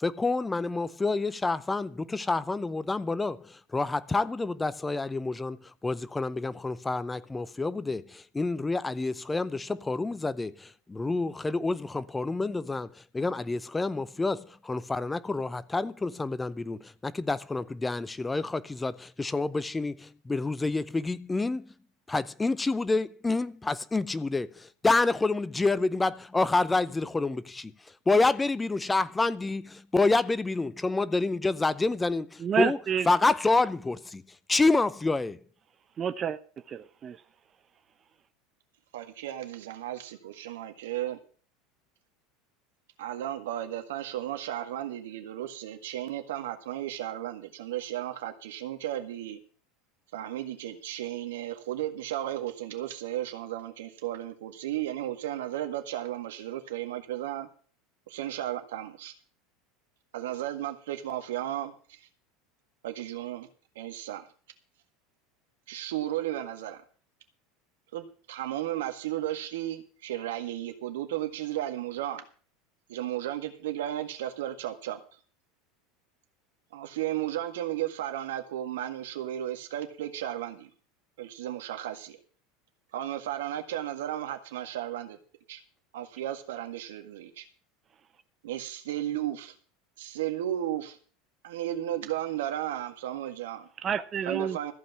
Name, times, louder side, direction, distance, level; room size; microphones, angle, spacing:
voice 1, 0.0-21.7 22.1-27.7 28.1-32.8 33.1-34.2 34.5-35.4, left 3 dB, 15° left, 0.6 m, -28 dB
voice 2, 32.4-33.1 36.0-36.4 36.7-37.2 93.8-94.6, right 7 dB, 35° right, 0.8 m, -29 dB
voice 3, 38.9-41.2 43.0-49.4 50.1-57.5 58.1-59.1 60.1-62.1 62.8-63.5 63.8-64.3 65.7-66.8 67.9-72.2 72.9-75.0 76.7-80.7 81.2-82.2 82.9-85.2 85.5-85.6 85.9-87.5 88.4-89.6 90.0-91.0 91.4-93.7 94.2-94.7, right 12 dB, 75° right, 1.7 m, -34 dB
14.5 x 5.3 x 8.5 m
hypercardioid pair, 85°, 0 cm